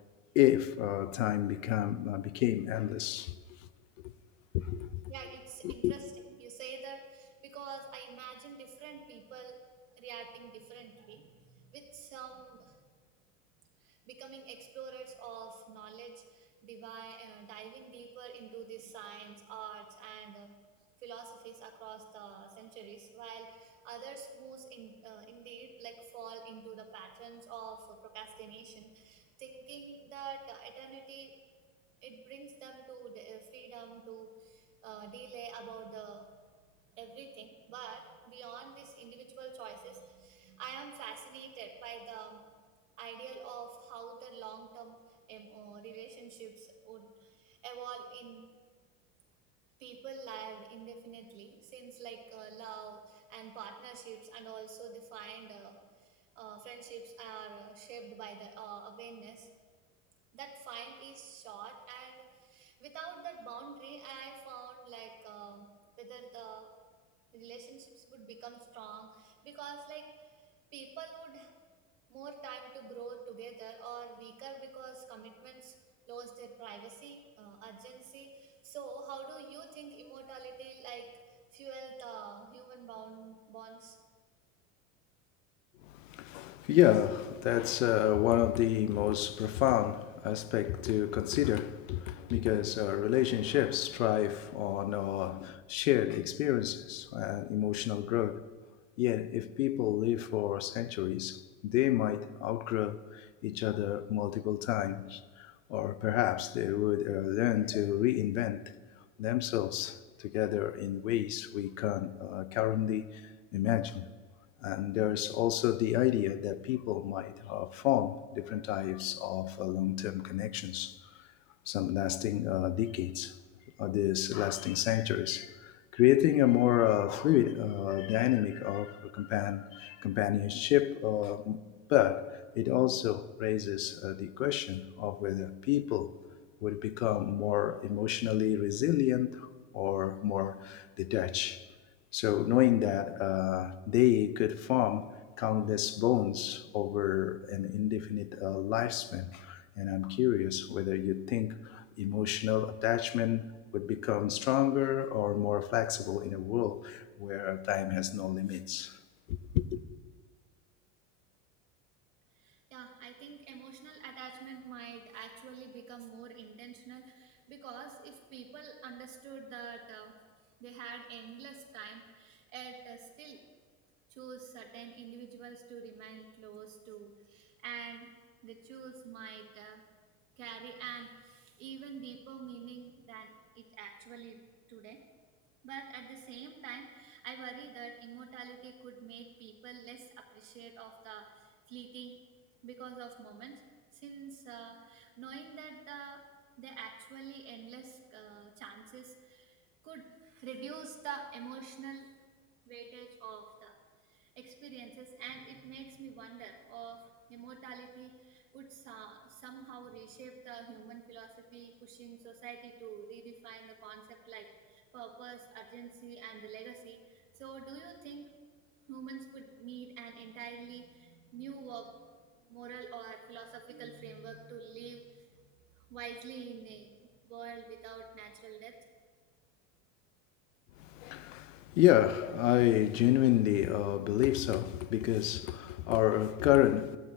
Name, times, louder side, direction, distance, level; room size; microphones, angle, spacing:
voice 1, 0.4-3.3 4.0-4.1 4.5-5.0 5.6-5.9 85.9-98.4 99.0-108.6 109.2-114.1 114.6-121.0 121.7-123.4 123.8-131.6 131.9-136.1 136.6-139.5 139.7-141.7 142.1-153.5 153.7-159.0 159.3-159.8 230.8-237.0, left 14 dB, 85° left, 0.6 m, -30 dB
voice 2, 5.1-9.6 9.9-12.8 13.8-20.5 21.0-31.3 32.0-36.2 36.9-42.4 43.0-48.4 49.8-59.5 60.3-65.7 66.0-66.7 67.3-70.4 70.7-71.5 72.1-75.7 76.1-84.0 162.4-170.1 170.6-173.4 174.1-178.1 178.4-179.8 180.4-184.4 184.7-185.0 185.6-192.2 192.6-193.6 193.9-196.2 196.6-202.1 202.7-203.8 204.1-218.3 218.9-221.9 222.4-225.5 225.9-228.7, right 7 dB, 85° right, 1.5 m, -47 dB
14.0 x 11.5 x 3.4 m
hypercardioid pair, 95°, 38 cm